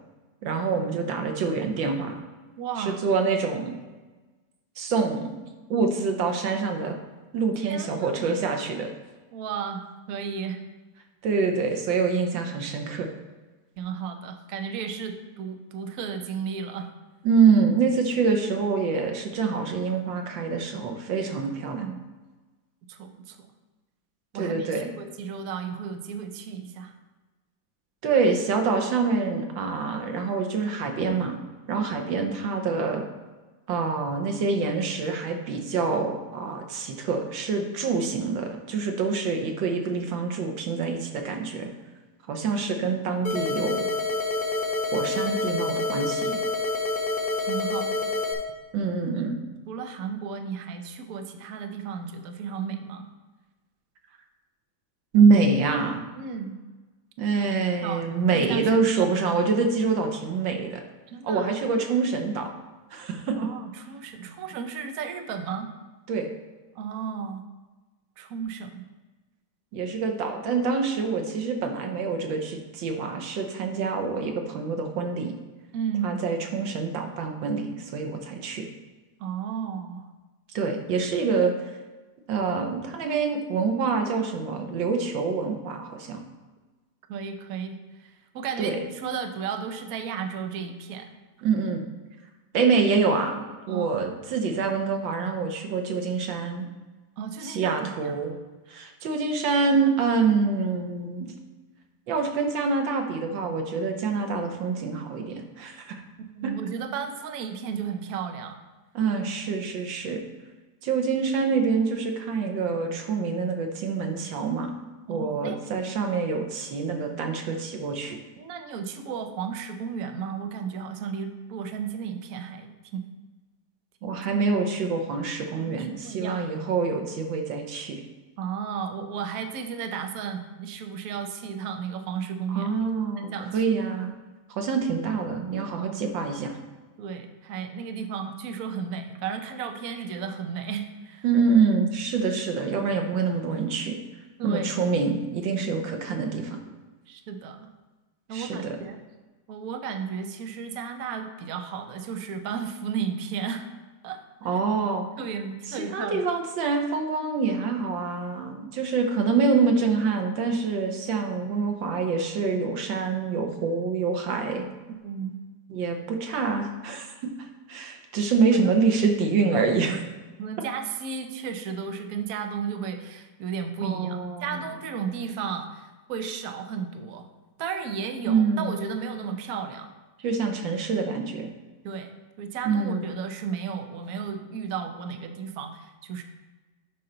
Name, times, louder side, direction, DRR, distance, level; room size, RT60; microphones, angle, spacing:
voice 1, 0.4-2.2 2.8-3.7 4.8-5.4 5.7-7.0 7.3-8.9 11.2-13.1 17.2-21.8 24.3-24.8 28.0-31.4 31.7-33.1 33.7-41.7 42.3-43.9 44.9-46.4 48.7-49.4 55.1-56.1 57.2-60.8 61.2-62.5 62.9-63.4 66.1-66.3 69.7-75.3 76.0-78.7 80.5-81.5 82.3-86.2 88.6-88.8 91.4-91.9 92.5-96.7 97.4-98.4 98.7-101.3 102.1-106.0 106.4-106.5 108.9-110.2 110.8-114.7 115.1-118.2 124.0-128.0 132.5-134.1 134.5-136.6 141.2-144.0 144.4-146.6 148.3-148.8 154.4-155.1 155.7-164.6 165.7-170.0 173.8-174.6 178.2-178.7 180.2-181.5 182.6-183.1, right 4 dB, 85° right, 4 dB, 1.6 m, -26 dB
voice 2, 2.6-3.0 7.6-8.4 9.3-9.8 10.1-10.6 13.8-16.9 21.5-22.0 22.9-23.5 24.3-26.9 31.9-32.0 47.4-48.1 49.0-49.2 49.7-53.1 56.1-56.5 57.8-58.0 58.3-59.1 61.1-61.5 63.4-65.7 66.7-67.4 68.2-68.8 75.7-76.2 79.2-80.1 80.9-81.1 87.1-91.1 93.7-94.0 97.2-98.1 106.3-108.6 115.1-115.6 118.4-123.0 124.0-124.1 125.5-126.4 128.4-132.7 133.1-133.6 135.7-136.0 137.0-141.2 144.4-144.7 147.1-147.7 148.3-149.0 149.5-153.7 154.0-154.2 155.2-156.2 165.0-165.3 168.5-168.7 169.9-170.0 170.4-177.3 177.6-179.9 181.8-186.2, right 7 dB, 65° right, 7 dB, 1.0 m, -34 dB
sound 1, 43.2-48.3, left 3 dB, 35° left, 1.0 m, -27 dB
7.6 x 5.6 x 3.8 m, 1.2 s
omnidirectional pair, 2.0 m